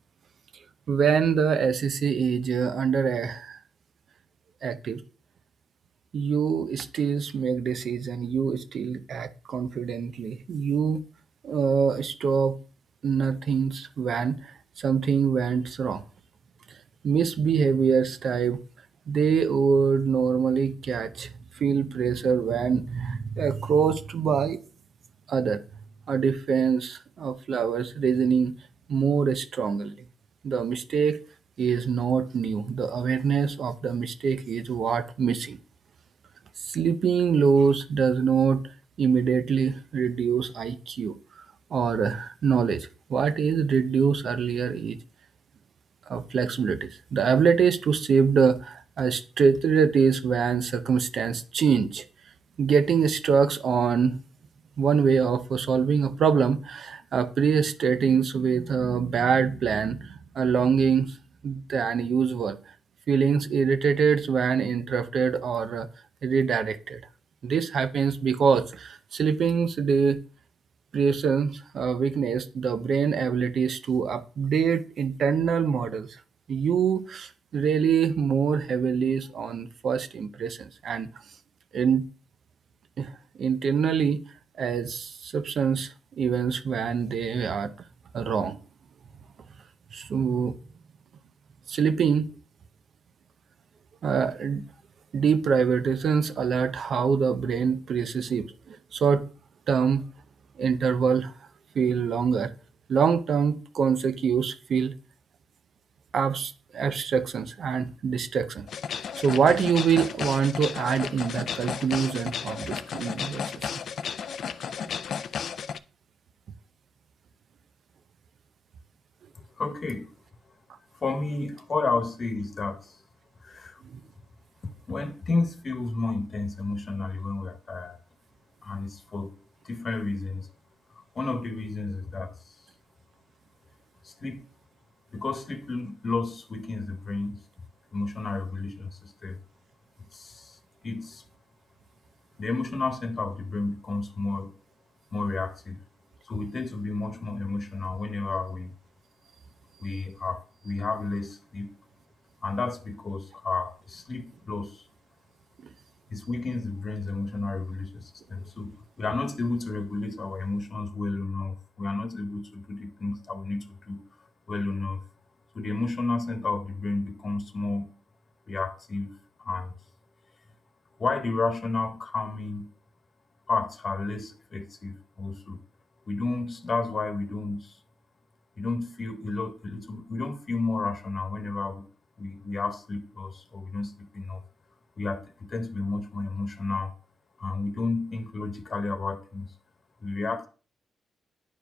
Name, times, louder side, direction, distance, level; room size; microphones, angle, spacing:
voice 1, 0.9-3.6 4.6-5.0 6.1-11.0 11.4-12.6 13.0-16.0 17.0-18.6 19.1-24.6 25.3-25.6 26.1-28.5 28.9-29.9 30.4-31.2 31.6-35.6 36.6-38.6 39.0-41.2 41.7-45.0 46.1-52.0 52.6-54.2 54.8-61.1 61.4-62.6 63.1-65.9 66.2-67.0 67.4-70.2 70.9-76.1 76.5-81.1 81.7-82.1 83.0-83.1 83.4-84.2 84.6-87.7 88.1-88.6 89.9-90.5 91.7-92.3 94.0-94.6 95.1-99.2 99.7-100.0 100.6-101.3 101.8-102.5 102.9-104.9 106.1-108.7 109.2-113.7 123.9-124.0, right 6 dB, 65° right, 0.6 m, -24 dB
sound 1, 108.7-115.8, left 7 dB, 70° left, 0.3 m, -33 dB
voice 2, 119.4-120.1 121.0-123.0 123.4-123.8 124.6-128.0 128.6-129.3 129.6-130.5 130.9-132.6 134.0-134.4 135.1-137.4 137.9-139.4 140.1-141.2 142.4-144.5 145.1-145.8 146.2-148.7 149.8-151.7 152.4-154.8 156.1-164.0 164.5-165.0 165.5-167.9 168.5-169.1 169.4-169.7 171.0-172.7 173.5-175.6 176.1-177.8 178.6-181.9 182.2-184.4 185.0-186.9 187.4-189.5 190.0-190.5, left 3 dB, 45° left, 1.1 m, -31 dB
10.5 x 4.7 x 2.3 m
supercardioid pair, 60°, 0 cm